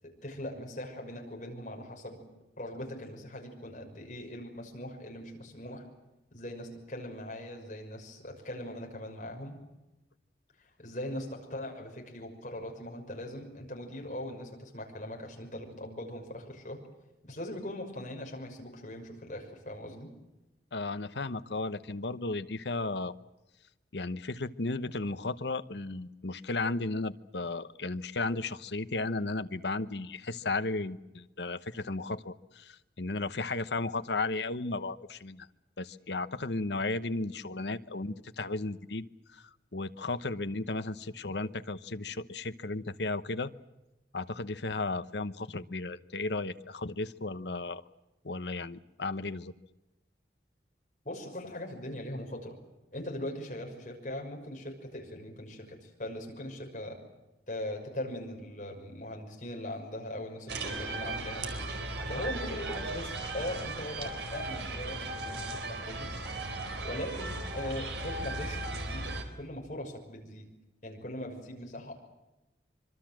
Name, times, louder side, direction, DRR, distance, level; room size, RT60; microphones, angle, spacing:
voice 1, 0.0-2.2 2.6-5.8 6.3-9.6 10.6-16.8 17.2-20.1 51.0-52.5 52.9-57.0 57.5-61.5 62.1-66.2 66.8-70.5 70.8-71.9, left 1 dB, 45° left, 2 dB, 6.2 m, -40 dB
voice 2, 20.7-23.1 23.9-35.5 35.8-39.1 39.3-39.4 39.7-43.5 44.1-47.8 48.2-49.5, left 3 dB, 75° left, 12 dB, 1.0 m, -34 dB
sound 1, 60.5-69.2, right 2 dB, 80° right, 4.3 m, -36 dB
25.5 x 24.0 x 7.7 m, 1.0 s
head